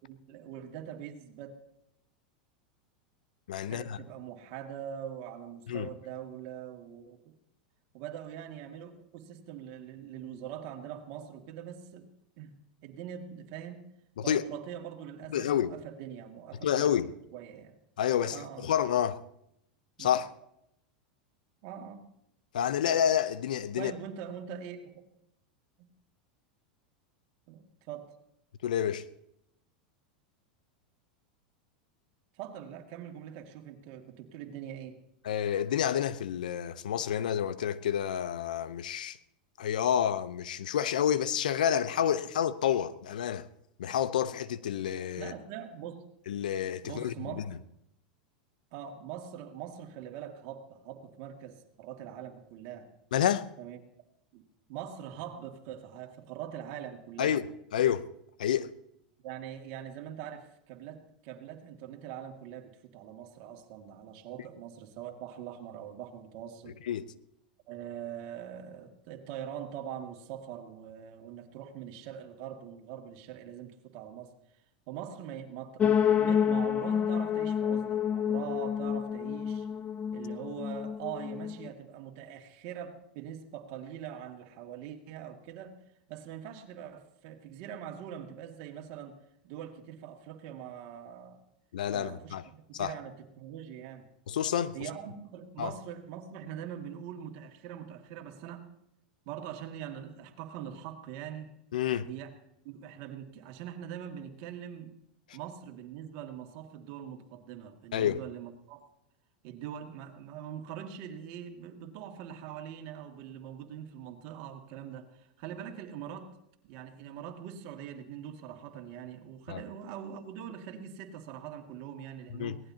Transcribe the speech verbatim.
والداتابيز بدأت مع انها. تبقى موحدة وعلى مستوى مم. الدولة و... وبدأوا يعني يعملوا ايكو سيستم للوزارات عندنا في مصر وكده. بس الدنيا فاهم، بطيء. بيروقراطية برضو بطيء للأسف، قوي. موقفة الدنيا، موقفة بطيء الدنيا قوي. شوية يعني. ايوه اه بس مؤخرا اه اه مم. صح. اه اه فانا لا لا لا الدنيا الدنيا. طيب، وانت وانت ايه؟ اتفضل. بتقول ايه يا باشا؟ اتفضل، لا كمل جملتك. شوف انت كنت بتقول الدنيا ايه. آه، الدنيا عندنا في ال- في مصر هنا زي ما قلت لك كده. مش هي اه مش مش وحشه قوي، بس شغاله. بنحاول بنحاول نتطور بامانه. بنحاول نتطور في حته ال- لا لا، بص. ال- بص التكنولوجيا مصر. عندنا. اه مصر مصر خلي بالك، هب هب في مركز قارات العالم كلها. مالها؟ تمام. مصر هب في ق- في قارات العالم كلها. ايوه ايوه حقيقه. يعني يعني زي ما انت عارف، كابلات كابلات انترنت العالم كلها بتفوت على مصر اصلا، على شواطئ مصر سواء البحر الاحمر او البحر المتوسط. اكيد. آه، الطيران طبعا والسفر و- وانك تروح من الشرق للغرب ومن الغرب للشرق لازم تفوت على مصر. فمصر ما ي- ما ت- م- ما عمرها تعرف تعيش في عزلة، ما عمرها تعرف تعيش اللي هو اه هي ماشية هتبقى متأخرة بنسبة قليلة عن اللي حواليها او كده. بس ما ينفعش تبقى في في جزيرة معزولة، ما تبقاش زي مثلا دول كتير في افريقيا ما لا ما لا ما يعرفوش ينفعش. حاجات كتير عن صح. التكنولوجيا يعني. خصوصا هي خصوصا. آه مصر اه مصر مصر احنا دايما بنقول متأخرة متأخرة، بس انا برضه عشان يعني احقاقا للحق يعني. امم هي احنا بنك... عشان احنا دايما بنتكلم مصر بالنسبة لمصاف الدول المتقدمة، بالنسبة ايوه لمصاف الدول، ما ما ما بنقارنش الايه ب- بالضعف اللي حوالينا او باللي موجودين في المنطقة او الكلام ده. خلي بالك الامارات، يعني الامارات والسعودية الاثنين دول صراحة يعني، وخلي فعلا. او او دول الخليج الستة صراحة كلهم يعني، لانهم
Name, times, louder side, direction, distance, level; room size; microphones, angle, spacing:
voice 1, 0.0-1.5 3.7-7.3 7.9-12.1 12.4-12.5 12.8-13.9 14.2-16.9 17.3-17.8 18.3-18.7 20.0-20.2 21.6-22.1 23.8-25.1 27.5-28.1 32.3-35.0 45.2-46.1 46.8-47.4 48.7-52.9 53.6-53.8 54.3-54.4 54.7-57.4 59.2-66.8 67.7-74.3 74.9-79.7 80.1-85.8 86.1-89.2 89.4-91.4 91.9-94.1 94.7-98.7 99.3-101.5 102.0-102.3 102.6-105.0 105.3-108.8 109.4-116.3 116.6-122.6, right 9 dB, 55° right, 2.3 m, -43 dB
voice 2, 3.5-4.0 5.7-5.9 14.2-14.4 15.3-15.7 16.6-17.1 18.0-19.2 20.0-20.3 22.5-23.9 28.6-29.0 35.2-39.2 39.6-43.5 43.8-45.3 46.3-47.5 53.1-53.5 57.2-57.5 57.7-58.1 58.4-58.7 66.9-67.1 91.7-92.4 92.7-92.9 94.3-94.8 95.6-95.7 101.7-102.1 107.9-108.2 119.5-119.6 122.4-122.6, left 9 dB, 80° left, 0.8 m, -29 dB
sound 1, 75.8-81.7, left 8 dB, 30° left, 1.1 m, -29 dB
22.5 x 18.0 x 2.9 m
hypercardioid pair, 100°, 4 cm